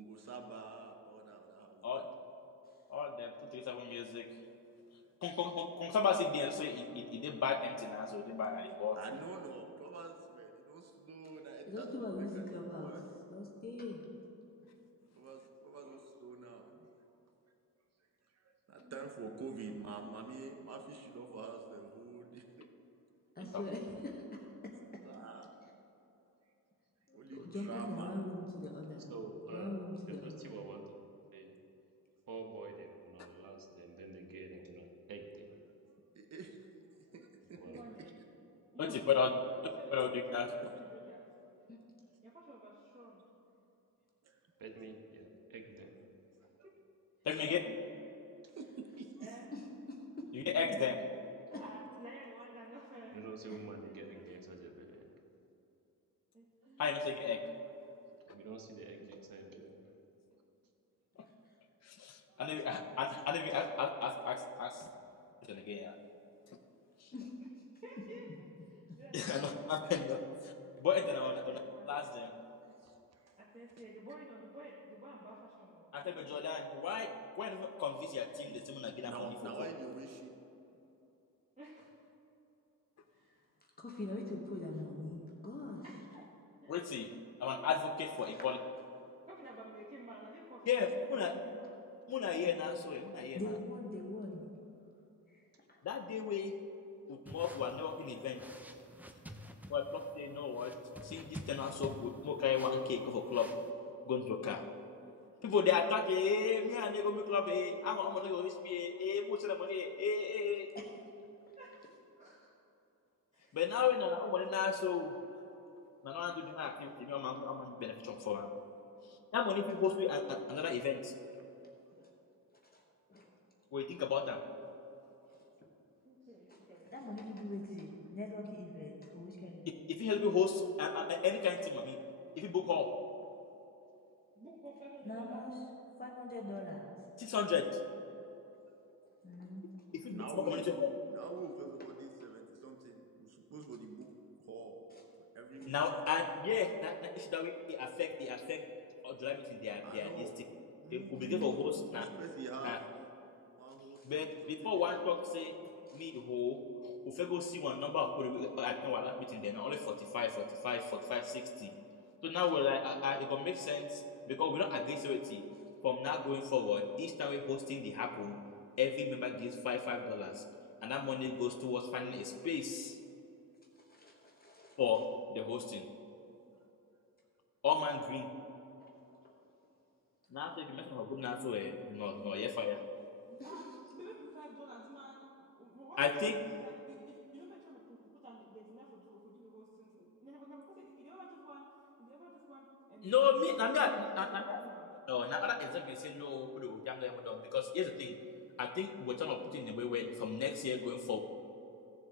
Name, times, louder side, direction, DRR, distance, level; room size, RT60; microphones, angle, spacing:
voice 1, 0.0-2.0 9.0-13.0 15.1-16.8 18.4-22.7 23.4-23.5 25.0-25.5 27.1-28.2 36.1-36.6 37.1-37.6 44.2-44.4 47.3-47.4 48.5-49.3 62.3-62.7 63.1-63.2 65.4-65.5 72.7-73.3 78.5-78.6 79.1-80.3 140.1-144.1 144.5-144.8 145.2-145.7 149.8-150.3 150.7-152.8 153.6-155.0, right 4 dB, 50° right, 4 dB, 0.9 m, -48 dB
voice 2, 2.9-4.3 5.2-9.0 23.5-23.6 38.8-39.3 39.9-40.5 47.2-47.6 50.3-50.9 56.8-57.4 61.8-64.8 65.5-65.9 67.0-67.1 69.1-70.5 70.8-71.6 71.9-72.3 75.9-79.3 86.7-87.1 87.4-88.6 90.7-91.3 92.1-93.6 95.8-96.5 97.1-98.4 99.7-100.7 101.0-103.5 104.1-104.6 105.4-110.7 113.5-115.2 116.0-118.5 119.3-121.1 123.7-124.4 130.0-132.0 132.4-132.9 137.2-137.8 139.9-140.9 145.7-148.6 149.0-150.2 150.9-152.0 152.6-152.8 154.1-155.5 155.9-161.7 162.2-165.4 165.8-168.4 168.8-170.4 170.8-173.0 174.8-175.0 175.3-175.8 177.6-178.3 180.3-182.8 186.0-186.4 193.0-194.6 195.1-198.2 198.6-201.2, left 6 dB, 50° left, 6 dB, 0.6 m, -35 dB
voice 3, 11.7-13.0 13.3-14.0 23.3-25.1 27.1-29.1 29.5-30.6 41.7-41.8 49.5-49.6 49.9-50.3 51.5-51.6 53.5-53.6 67.1-67.3 68.9-69.0 83.8-85.8 88.3-88.4 92.4-92.5 93.3-94.4 95.3-95.8 110.7-110.9 121.9-122.1 122.5-122.8 123.1-123.3 125.3-125.5 126.5-129.8 135.0-135.6 136.0-136.9 139.2-139.8 145.5-145.7 153.7-154.1 155.9-156.1 173.9-174.8 178.8-179.0 183.4-183.6, left 2 dB, 25° left, -1 dB, 1.1 m, -44 dB
voice 4, 23.4-23.8 37.6-38.2 38.7-41.3 42.2-43.2 47.3-47.8 49.2-49.5 51.5-53.4 53.8-54.2 56.3-57.0 67.8-69.2 69.6-69.9 71.0-71.9 73.4-76.4 81.6-81.9 83.1-83.5 85.8-86.2 86.6-86.7 89.3-91.7 111.6-111.9 112.2-112.5 113.3-113.6 126.0-127.1 134.4-135.4 183.3-194.9, right 1 dB, 20° right, -6 dB, 1.2 m, -53 dB
voice 5, 29.1-29.7 30.1-30.9 31.3-31.5 32.3-35.6 37.6-37.8 44.6-46.0 53.1-55.1 58.3-59.8, right 3 dB, 75° right, 3 dB, 1.2 m, -49 dB
sound 1, 97.3-103.7, equal, 5° right, 0.5 m, -51 dB
15.5 x 7.2 x 3.6 m, 2.8 s
wide cardioid pair, 155°, 34 cm